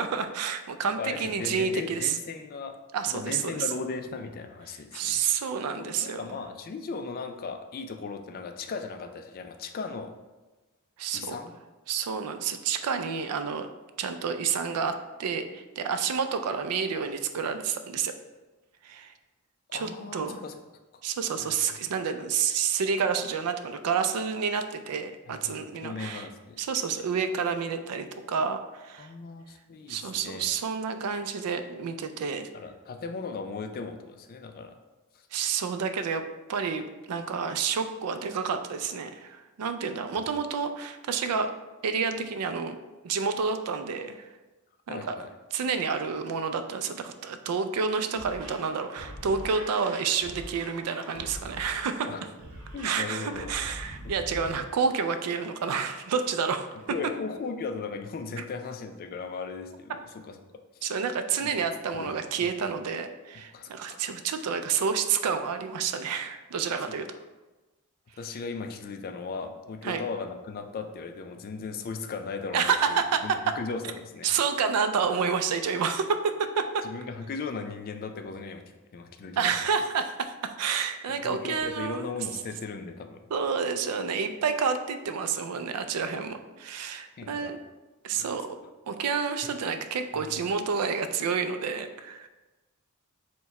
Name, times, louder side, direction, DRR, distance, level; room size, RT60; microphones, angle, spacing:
voice 1, 0.0-2.2 2.9-3.6 4.9-6.2 11.0-11.4 11.9-13.7 14.0-18.1 18.8-19.1 19.7-20.4 21.0-26.3 26.6-29.1 29.9-32.5 35.3-36.2 36.5-41.5 41.8-42.8 43.0-44.3 44.9-45.2 45.5-52.1 52.8-56.7 60.8-67.1 69.8-70.0 72.5-73.5 74.2-76.8 79.4-82.1 83.3-87.6 88.0-88.5 88.9-92.3, right 6 dB, 90° right, 9 dB, 0.4 m, -29 dB
voice 2, 0.8-2.7 3.1-5.2 5.8-10.1 11.1-11.5 19.7-20.6 20.9-21.0 21.4-21.5 25.3-26.6 26.9-27.0 29.0-30.5 32.5-34.8 40.2-40.3 44.9-45.3 52.1-52.2 52.7-53.5 56.9-60.4 60.7-60.8 61.4-61.6 61.9-62.1 63.5-64.1 68.2-74.3 76.8-78.6 78.9-79.5 81.2-83.2 87.2-87.6 88.2-88.3 89.4-89.8 90.1-90.5, left 4 dB, 40° left, 6 dB, 0.3 m, -37 dB
sound 1, 48.2-54.6, equal, 70° right, 0.8 m, -43 dB
4.6 x 2.2 x 4.1 m, 1.2 s
head